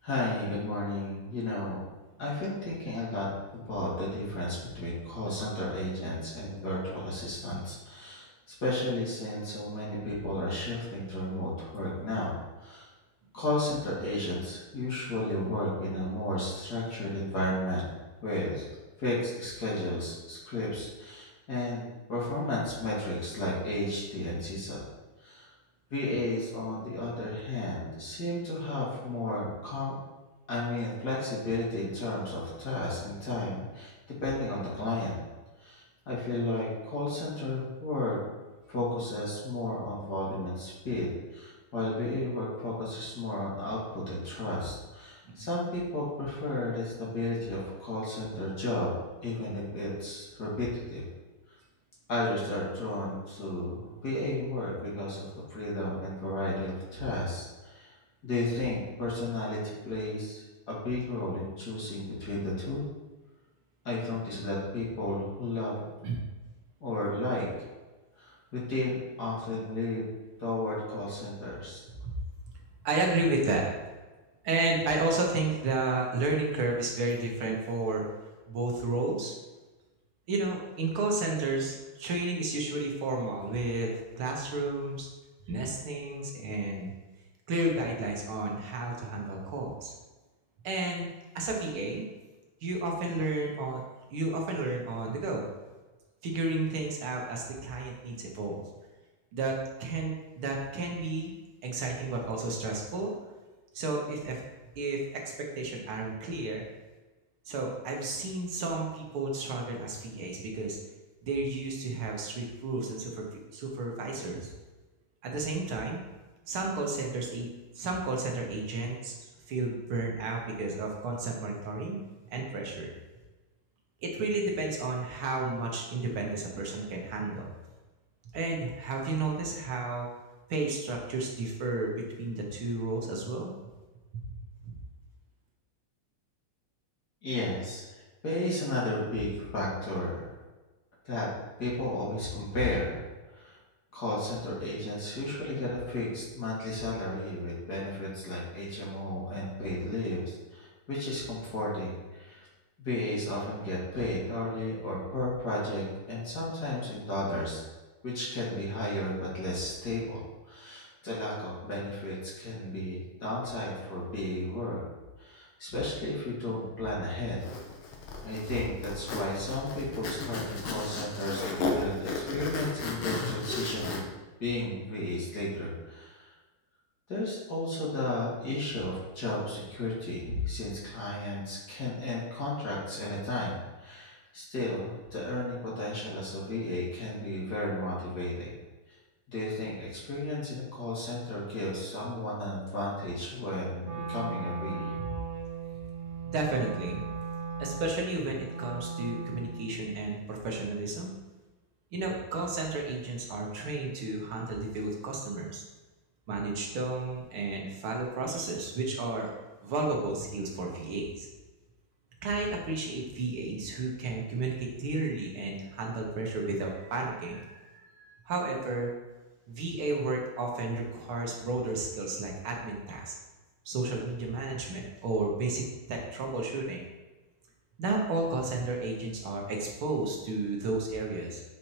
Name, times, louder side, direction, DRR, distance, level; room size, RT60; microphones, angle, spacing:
voice 1, 0.0-1.8 2.2-3.3 3.5-8.3 8.6-12.3 12.6-12.9 13.3-17.8 18.2-18.7 19.0-24.8 25.2-25.5 25.9-29.9 30.5-33.9 34.2-35.2 35.6-38.2 38.7-48.9 49.2-51.1 52.1-57.9 58.2-62.8 63.8-65.8 66.8-67.5 68.2-70.1 70.4-71.8 137.2-137.8 138.2-140.3 141.0-141.3 141.6-143.0 143.3-143.6 143.9-152.4 152.8-157.6 158.0-160.2 160.5-164.8 165.2-167.4 168.2-174.0 174.4-176.3 177.1-188.5 189.3-195.0, left 1 dB, 50° left, -6 dB, 2.3 m, -33 dB
voice 2, 72.9-73.7 74.4-78.1 78.5-79.3 80.3-83.9 84.2-85.1 85.5-86.9 87.5-89.9 90.6-92.1 92.6-93.8 94.1-95.5 96.2-98.6 99.3-101.3 101.6-103.1 103.7-104.4 104.8-106.6 107.5-110.8 111.2-114.5 115.2-116.0 116.5-117.5 117.8-122.0 122.3-122.9 124.0-127.5 128.3-130.1 130.5-133.5 134.1-134.3 134.6-134.8 195.0-195.1 196.2-197.0 197.6-201.1 201.9-205.7 206.3-209.3 209.6-211.3 212.2-218.9 219.5-223.1 223.7-225.6 225.9-226.9 227.8-231.4, right 2 dB, 85° right, 0 dB, 1.9 m, -32 dB
Zipper (clothing), 167.4-174.0, left 3 dB, 90° left, 1.7 m, -35 dB
Wind instrument woodwind instrument, 193.8-199.8, right 5 dB, 55° right, 1.4 m, -37 dB
8.3 x 4.4 x 2.8 m, 1.2 s
omnidirectional pair, 2.3 m